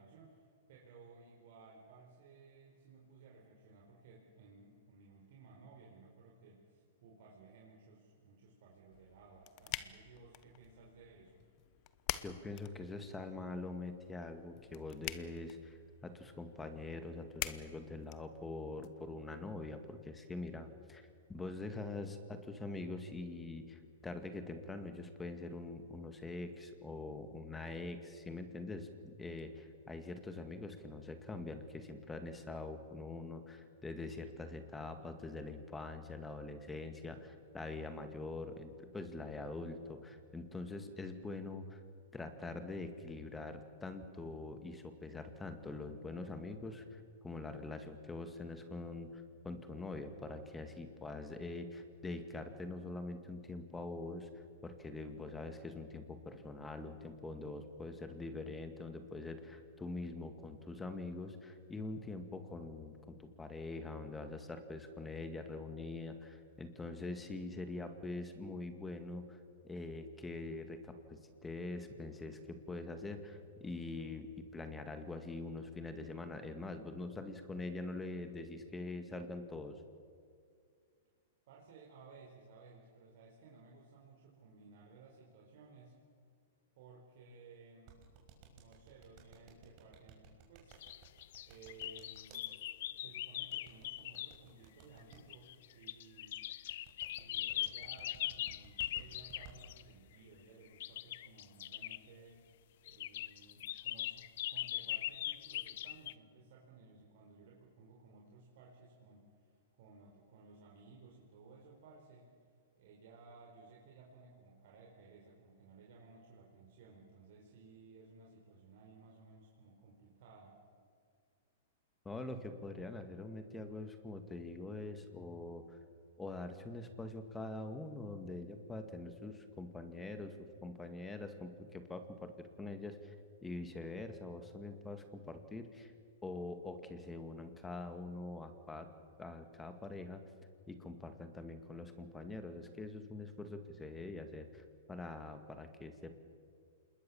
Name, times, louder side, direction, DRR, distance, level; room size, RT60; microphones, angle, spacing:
voice 1, 0.0-11.4 81.5-85.9 86.7-88.1 88.5-90.8 91.4-92.5 92.9-96.5 97.1-102.4 102.8-112.3 112.7-120.6, right 4 dB, 60° right, -2 dB, 4.6 m, -58 dB
sound 1, 8.9-18.9, left 16 dB, 40° left, 1.1 m, -47 dB
voice 2, 12.2-21.0 21.3-41.8 42.1-54.3 54.6-79.8 122.1-125.8 126.2-133.2 133.4-135.9 136.2-138.9 139.2-140.2 140.7-146.2, left 2 dB, 10° left, 8 dB, 2.1 m, -44 dB
sound 2, 87.9-92.4 93.5-95.2 96.7-99.5, right 9 dB, 40° right, 5.5 m, -56 dB
sound 3, 90.8-94.4 95.1-99.8 100.8-102.0 102.9-106.1, left 13 dB, 60° left, 0.6 m, -41 dB
27.0 x 21.0 x 7.2 m, 2.2 s
hypercardioid pair, 140°, 0 cm